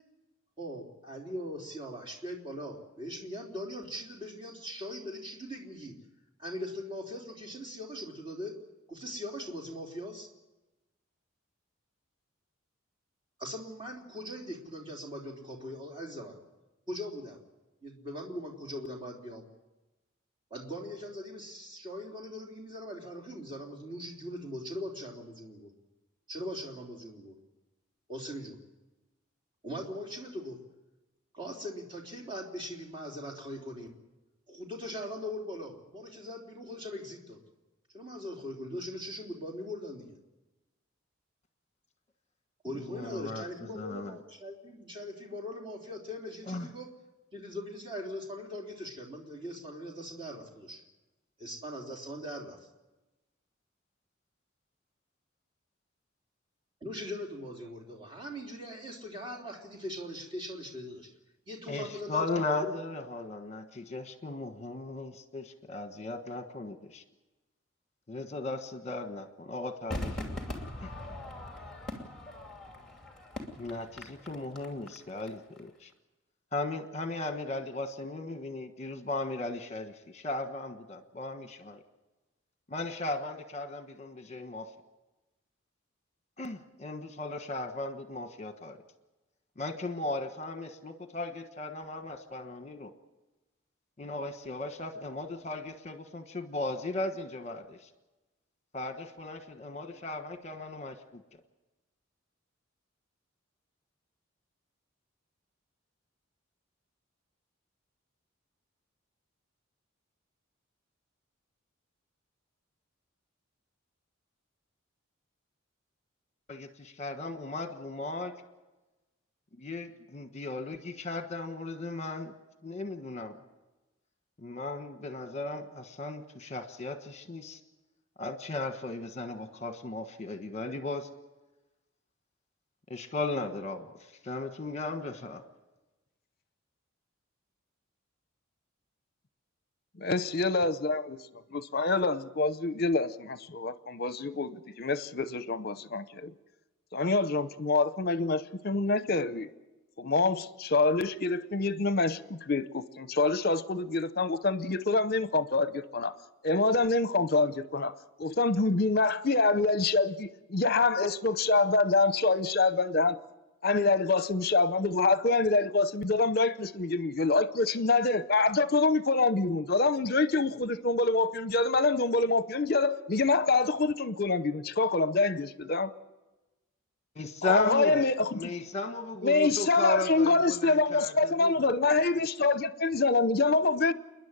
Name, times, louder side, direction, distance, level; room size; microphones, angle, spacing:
voice 1, 0.6-6.0 6.4-8.6 8.9-10.3 13.4-16.4 16.9-17.4 17.8-19.5 20.5-25.7 26.3-27.4 28.1-28.6 29.6-30.6 31.3-34.0 34.5-37.4 37.9-40.2 42.6-46.9 47.3-50.8 51.4-52.6 56.8-61.1 61.5-62.3 62.6-62.7, left 1 dB, 25° right, 3.5 m, -40 dB
voice 2, 42.9-44.1 46.5-46.7 61.7-67.0 68.1-70.2 70.8-70.9 73.6-75.9 76.5-81.8 82.7-84.7 86.4-88.8 89.6-92.9 94.0-97.8 98.7-101.2 116.5-118.3 119.6-122.3 122.6-123.4 124.4-127.6 128.2-131.1 132.9-134.0 134.2-135.4 177.1-178.1 178.3-181.6, left 2 dB, 30° left, 1.3 m, -36 dB
Crowd / Fireworks, 69.9-75.3 75.6-75.7, left 1 dB, ahead, 2.6 m, -40 dB
voice 3, 140.0-141.2 141.5-146.3 146.9-149.5 150.0-156.1 156.4-157.9 158.2-163.2 163.6-175.9 177.4-178.5 179.2-183.9, left 3 dB, 45° left, 0.8 m, -26 dB
29.0 x 11.0 x 9.9 m
head